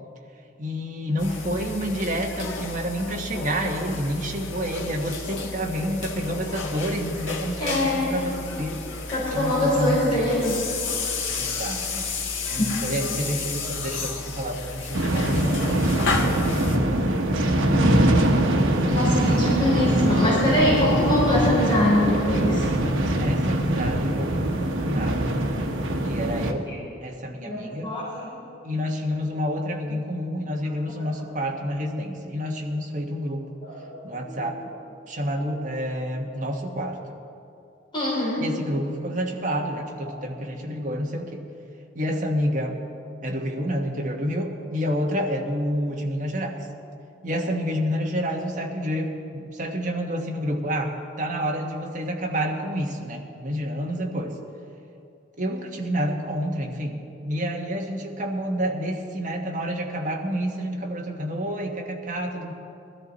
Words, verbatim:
E não foi uma indireta, porque não era nem pra chegar a ele, nem chegou a ele. É você que tá vendo, tá pegando essas dores. É, tá tomando as dores dele. Tá. Você deixou você falar pra mim. Nossa, que difícil. Mas peraí, como voltou essa amizade depois? Essa tá. Que era eu, essa minha amiga, e nós tínhamos uma outra amiga em comum. Nós vivíamos no nosso quarto na residência e nós tínhamos feito um grupo no WhatsApp chamado é, Nosso Quarto. Uhum. Esse grupo ficou desativado durante todo o tempo que a gente ligou e não sei o quê. E essa amiga é do Rio, né, do interior do Rio, e a outra é do, de Minas Gerais. E essa amiga de Minas Gerais, um certo dia, um certo dia mandou assim no grupo: ah, tá na hora de vocês acabarem com isso, né? Imagina, anos depois. Eu nunca tive nada contra, enfim. E aí a gente acabou desse, né, tá na hora de acabar com isso, a gente acabou trocando oi, kkk, tudo.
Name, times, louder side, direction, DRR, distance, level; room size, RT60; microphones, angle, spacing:
voice 1, 0.6-8.8 9.3-10.6 11.4-12.0 12.5-15.7 16.8-17.9 23.2-25.4 25.9-26.7 27.0-27.9 28.6-33.5 34.0-34.6 35.1-37.0 38.4-41.4 41.9-42.8 43.2-46.6 47.2-54.4 55.4-57.0 57.2-62.5, equal, 40° right, 1 dB, 1.4 m, -29 dB
sound 1, 1.2-16.8, left 4 dB, 90° left, 1.5 m, -32 dB
voice 2, 7.6-8.1 9.1-10.6 12.6-12.7 18.9-22.6 26.7-26.8 27.4-28.3 29.9-30.0 31.0-31.1 33.6-34.5 37.9-38.4, left 1 dB, 25° left, -7 dB, 3.9 m, -23 dB
sound 2, 14.9-26.5, right 1 dB, 85° right, 1.1 m, -23 dB
20.0 x 13.0 x 4.1 m, 2.7 s
head